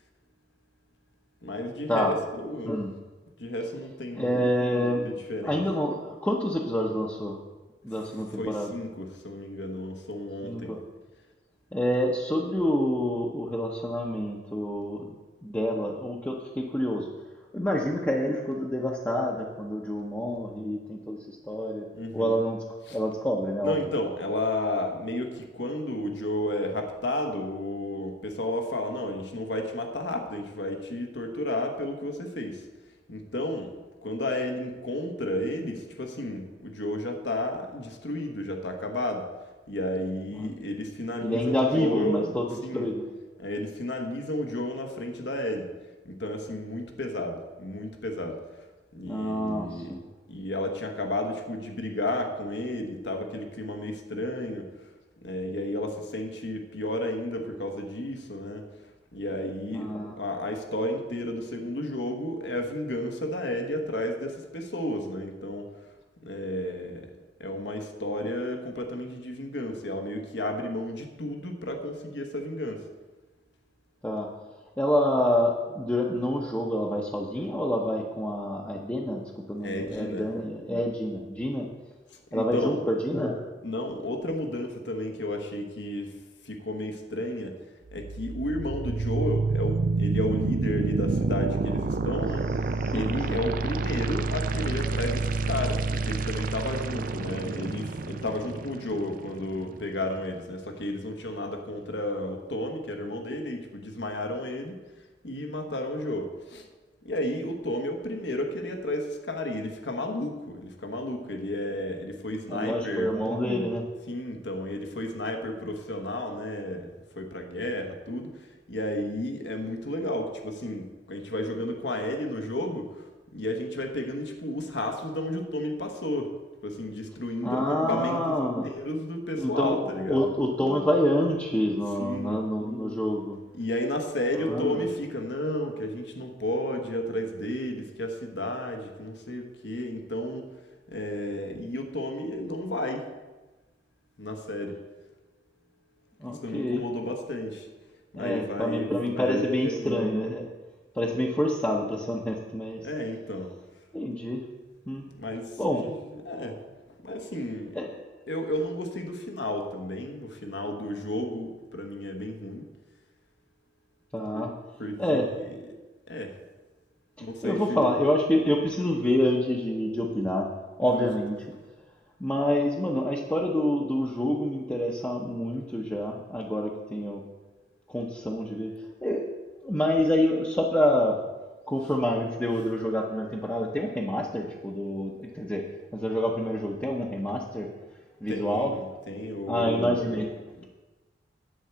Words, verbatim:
Mas de Tá. resto, Hum. de resto não tem É, muita Ainda diferença. não. Quantos episódios lançou da segunda Foi temporada? cinco, se eu não me engano, lançou um ontem. Cinco. É, sobre o, o relacionamento dela, o que eu fiquei curioso. Eu imagino que a Ellie ficou devastada quando o Joe morre e tem toda essa história. Ou ela Uhum. não desco- ela descobre, né? Não, Óbvio. então, ela meio que quando o Joe é raptado, o pessoal fala, não, a gente não vai te matar rápido, a gente vai te torturar pelo que você fez. Então, quando a Ellie encontra eles, tipo assim, o Joe já tá destruído, já tá acabado. E aí eles Ele finalizam ainda o vivo, mas Joe, todo sim, destruído. aí eles finalizam o Joe na frente da Ellie. Então, é assim, muito pesado, muito pesado. Nossa. E, e ela tinha acabado, tipo, de brigar com ele, tava aquele clima meio estranho, né? E aí ela se sente pior ainda por causa disso, né? E aí Ah, a, a história inteira do segundo jogo é a vingança da Ellie atrás dessas pessoas, né? Então é, é uma história completamente de vingança. E ela meio que abre mão de tudo pra conseguir essa vingança. tá. Ela, dura- no jogo, ela vai sozinha ou ela vai com a, a Edna? Desculpa o É nome. É, Edna. Dan, é Dina. Dina? Ela vai junto com a Então, Dina? não, outra mudança também que eu achei que ficou meio estranha é que o irmão do Joel, é o, ele é o líder ali da cidade que eles estão, né? Ele é o primeiro a querer atrás desses caras, porque ele também estava junto, né? Ele, ele estava junto com o Joel quando pegaram eles, né? Só que eles não tinham nada contra o Tommy, que era o irmão dele, e tipo, desmaiaram ele e mataram o Joel. E aí o Tommy é o primeiro a querer ir atrás desses caras, e ele fica maluco, ele fica maluco, ele é, ele foi É lógico, é o sniper. irmão dele, né? Sim, então, ele foi sniper profissional, né? Foi pra guerra, tudo. E aí é muito legal, que, tipo assim, a gente vai jogando com a Ellie no jogo e a gente vai pegando, tipo, os rastros de onde o Tommy passou. Tipo assim, destruindo acampamentos Ah, inteiros do pessoal, tá então ligado? o, o Tommy vai antes no, na- Sim. no, no jogo. E aí na série o Tommy Ah, fica, não, que a gente não pode ir atrás deles, que é a cidade, que não sei o quê. Então, é, e o Tommy não vai na série. Isso ok. me incomodou bastante. Aí É, pra mim, vai, pra mim parece vai. bem estranho, né? Parece bem forçado, pra ser honesto, mas É, então. entendi. Hum. Mas, Bom, é. Mas assim, eu, eu não gostei do final também. O final do jogo, pra mim, é bem ruim. tá. Porque, É, é, não eu sei vou falar, eu se. acho que eu preciso ver antes de, de opinar, Justo. obviamente. Mas, mano, a história do, do jogo me interessa muito já, agora que tenho condição de ver. É, Mas aí, só pra confirmar antes de eu, de eu jogar a primeira temporada, tem um remaster, tipo, do. Quer dizer, antes de eu jogar o primeiro jogo, tem algum remaster Tem, visual? tem Ah, eu o. imaginei.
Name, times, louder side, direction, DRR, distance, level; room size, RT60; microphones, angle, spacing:
voice 1, 1.4-2.8 3.4-4.5 5.0-5.6 8.4-10.7 21.9-22.4 22.9-23.0 23.6-32.6 33.1-33.7 34.0-39.3 39.7-42.3 42.6-42.9 43.4-45.7 46.0-48.7 48.9-50.0 50.3-54.9 55.2-58.6 59.1-65.9 66.2-67.1 67.4-72.9 79.6-80.2 82.3-82.8 83.6-86.2 86.4-87.6 87.9-92.5 92.9-104.8 105.2-106.7 107.0-113.1 114.1-126.3 126.6-128.4 128.6-130.3 132.0-132.4 133.6-140.5 140.9-143.1 144.2-144.8 146.2-147.7 148.1-150.1 152.8-153.5 155.1-156.6 157.0-157.8 158.3-162.7 164.3-164.4 164.8-165.6 166.1-166.3 167.2-167.9 170.9-171.1 188.3-190.2 190.6-190.7, left 1 dB, 75° left, 4 dB, 1.3 m, -32 dB
voice 2, 4.1-5.1 5.4-7.4 7.8-8.7 10.4-10.8 11.7-15.1 15.4-17.1 17.5-21.9 22.1-22.6 22.9-23.8 40.4-40.5 41.2-42.4 42.7-43.0 49.1-50.0 59.7-60.2 74.0-74.3 74.8-79.2 79.5-81.7 82.3-83.4 92.8-93.4 112.5-113.8 127.4-128.7 129.4-133.4 134.4-134.8 146.2-146.8 148.2-150.5 150.9-152.8 153.9-154.4 154.9-155.0 155.6-155.9 157.7-157.9 164.1-164.5 165.0-165.3 167.4-170.5 170.8-171.4 172.2-177.2 177.9-178.7 179.0-181.2 181.7-185.6 185.9-187.7 188.2-188.7 189.5-190.3, left 1 dB, 10° left, -3 dB, 0.8 m, -27 dB
sound 1, 87.9-99.9, right 3 dB, 50° right, 0.5 m, -29 dB
10.0 x 4.6 x 8.0 m, 1.2 s
head